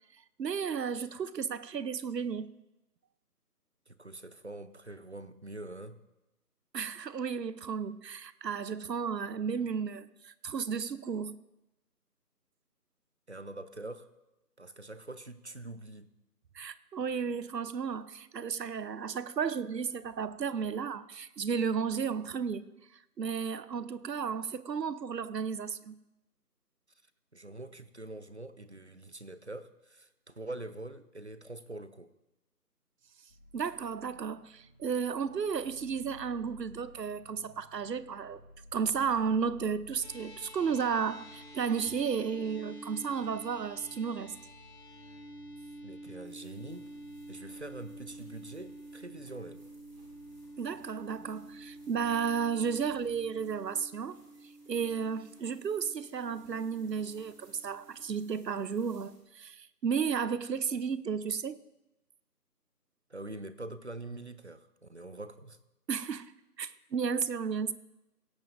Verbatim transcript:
Mais euh, je trouve que ça crée des souvenirs. Du coup, cette fois, on prévoit mieux, hein? Oui, oui, promis. Ah, je prends euh, même une euh, trousse de secours. Et un adapteur, parce qu'à chaque fois, tu, tu l'oublies. Oui, oui, franchement, à chaque, à chaque fois, j'oublie cet adaptateur, mais là, je vais le ranger en premier. Mais en tout cas, on fait comment pour l'organisation? Je m'occupe de l'angement et de l'itinéraire. Toi, les vols et les transports locaux. D'accord, d'accord. Euh, on peut utiliser un Google Doc euh, comme ça partagé, par- comme ça on note euh, tout ce qui- tout ce qu'on nous a planifié et euh, comme ça on va voir euh, ce qui nous reste. Mais t'es un génie et je vais faire un petit budget prévisionnel. D'accord, d'accord. Bah, je gère les réservations et euh, je peux aussi faire un planning léger comme ça, activité par jour, euh, mais avec flexibilité, tu sais. Ah oui, mais pas de planning militaire. On est en vacances. Bien sûr, bien sûr.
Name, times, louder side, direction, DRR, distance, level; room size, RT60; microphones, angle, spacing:
voice 1, 0.4-2.5 6.7-11.4 16.5-22.7 23.2-26.0 33.5-38.4 38.7-44.3 50.6-54.2 54.7-61.6 65.9-66.3 66.6-67.7, right 6 dB, 85° right, 16 dB, 0.8 m, -33 dB
voice 2, 3.9-6.0 13.3-14.1 14.6-16.1 27.3-32.1 45.8-46.9 47.3-49.6 63.1-65.6, right 2 dB, 45° right, 13 dB, 0.6 m, -44 dB
sound 1, 33.3-53.2, equal, 75° left, 2.6 m, -56 dB
sound 2, 40.0-58.6, right 1 dB, 40° left, 2.2 m, -50 dB
sound 3, 46.2-59.2, right 1 dB, 25° right, 2.5 m, -64 dB
17.0 x 12.5 x 2.6 m, 0.97 s
figure-of-eight pair, 170°, 48 cm